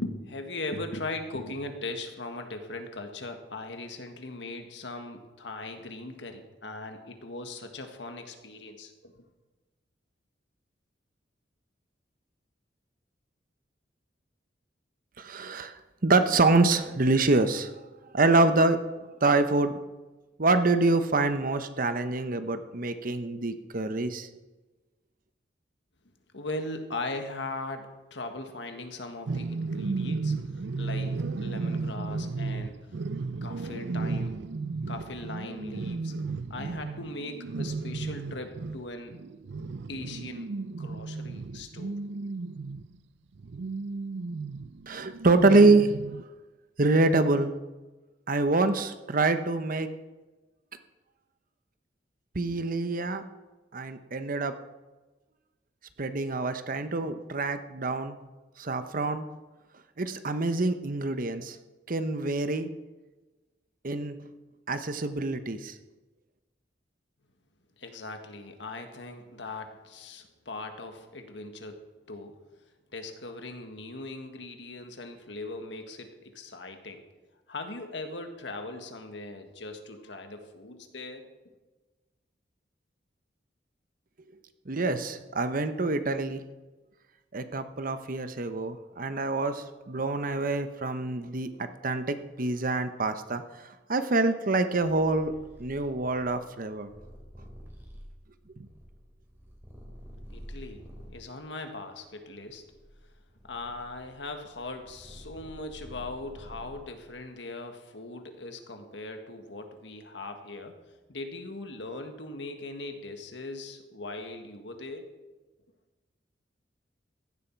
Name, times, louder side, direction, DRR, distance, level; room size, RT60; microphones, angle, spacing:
voice 1, 0.0-9.2 26.3-32.9 33.4-34.4 34.9-36.1 36.5-39.1 39.9-42.0 67.8-72.4 72.9-77.0 77.5-81.3 100.3-102.7 103.5-110.7 111.1-115.1, left 2 dB, 75° left, 6 dB, 1.7 m, -39 dB
voice 2, 15.2-15.7 16.0-17.7 18.1-18.8 19.2-19.7 20.4-24.3 44.9-45.9 46.8-47.5 48.3-49.9 52.3-53.2 53.7-54.5 56.0-58.2 58.6-59.2 60.0-61.5 61.9-62.7 63.8-64.2 64.7-65.7 84.7-86.4 87.3-93.4 93.9-95.3 95.6-96.9, right 3 dB, 50° right, 10 dB, 1.0 m, -25 dB
sound 1, 29.3-42.9 43.3-46.2, right 3 dB, 70° right, 0.5 m, -34 dB
Purr, 95.1-101.3 101.9-107.2, equal, 15° right, 2.8 m, -49 dB
16.0 x 11.5 x 4.6 m, 1.2 s
head